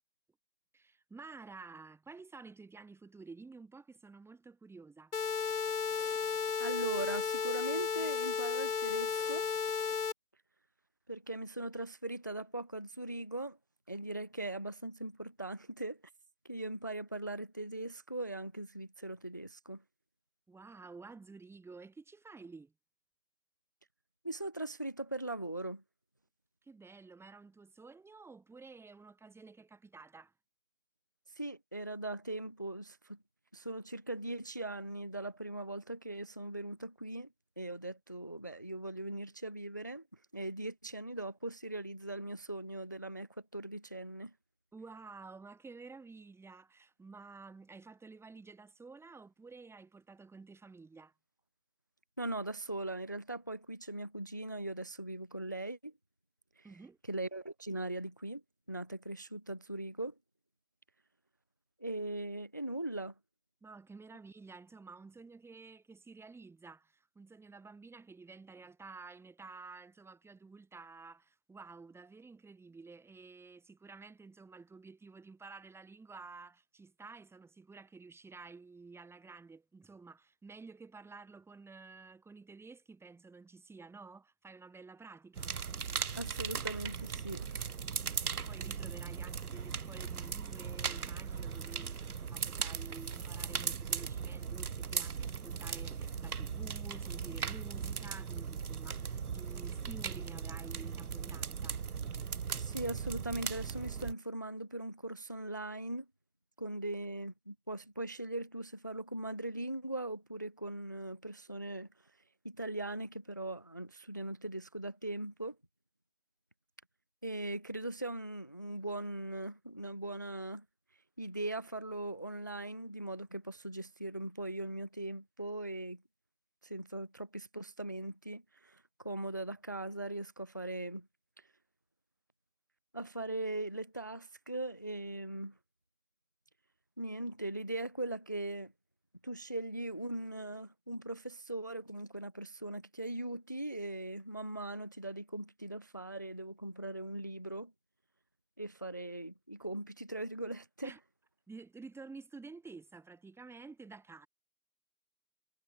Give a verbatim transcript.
Mara, quali sono i tuoi piani futuri? Dimmi un po' che sono molto curiosa. Allora, sicuramente imparare il tedesco, perché mi sono trasferita da poco a Zurigo e direi che è abbastanza importante che io impari a parlare tedesco e anche svizzero tedesco. Wow, a Zurigo, e che ci fai lì? Mi sono trasferita per lavoro. Che bello, ma era un tuo sogno oppure un'occasione che è capitata? Sì, era da tempo, s- f- sono circa dieci anni dalla prima volta che sono venuta qui e ho detto, beh, io voglio venirci a vivere e dieci anni dopo si realizza il mio sogno della me quattordicenne. Wow, ma che meraviglia! Ma mm, hai fatto le valigie da sola oppure hai portato con te famiglia? No, no, da sola, in realtà poi qui c'è mia cugina, io adesso vivo con lei, Mhm. che lei è originaria di qui, nata e cresciuta a Zurigo, e, e nulla. Ma che meraviglia, insomma, un sogno che, che si realizza, un sogno da bambina che diventa realtà in età, insomma, più adulta. Wow, davvero incredibile. E sicuramente, insomma, il tuo obiettivo di imparare la lingua ci sta e sono sicura che riuscirai alla grande. Insomma, meglio che parlarlo con, eh, con i tedeschi, penso non ci sia, no? Fai una bella pratica. Assolutamente sì. Poi lì troverai anche delle scuole di lingue, immagino, dove insomma potrai imparare molto velocemente, oltre che anche ascoltare la T V, sentire musica, quindi insomma di stimoli ne avrai in abbondanza. Sì, assolutamente. Adesso mi sto informando per un corso online con dei... Puoi, puoi scegliere tu se farlo con madrelingua oppure con eh, persone italiane che però eh, studiano il tedesco da tempo. E credo sia un, un buon, una buona idea farlo online, di modo che posso gestire un po' io il mio tempo e senza troppi spostamenti, comoda da casa, riesco a fare a fare le task e mm, niente, l'idea è quella che tu scegli un, eh, un professore o comunque una persona che ti aiuti e man mano ti dà dei compiti da fare, devo comprare un libro e fare i i compiti, tra virgolette. Di- Ritorni studentessa praticamente da casa.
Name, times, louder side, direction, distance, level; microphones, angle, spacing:
voice 1, 0.7-5.1 20.5-22.7 26.6-30.3 44.7-51.1 56.6-57.0 63.6-85.5 88.2-101.8 150.8-151.0 151.5-154.3, right 4 dB, 5° right, 3.7 m, -52 dB
sound 1, 5.1-10.1, left 6 dB, 75° left, 2.4 m, -34 dB
voice 2, 6.6-9.5 11.1-13.6 13.9-16.0 16.4-19.8 24.2-25.8 31.4-33.2 33.5-37.3 37.6-40.0 40.3-44.3 52.2-55.9 56.6-56.7 57.1-58.4 58.7-60.1 61.8-63.1 86.2-87.6 102.6-106.1 106.6-111.9 112.4-115.6 117.2-120.7 121.2-126.0 126.6-131.1 132.9-135.6 137.0-138.7 139.2-147.7 148.6-150.9, right 1 dB, 15° left, 0.4 m, -40 dB
sound 2, 85.4-104.1, right 6 dB, 70° right, 3.0 m, -38 dB
figure-of-eight pair, 135°, 46 cm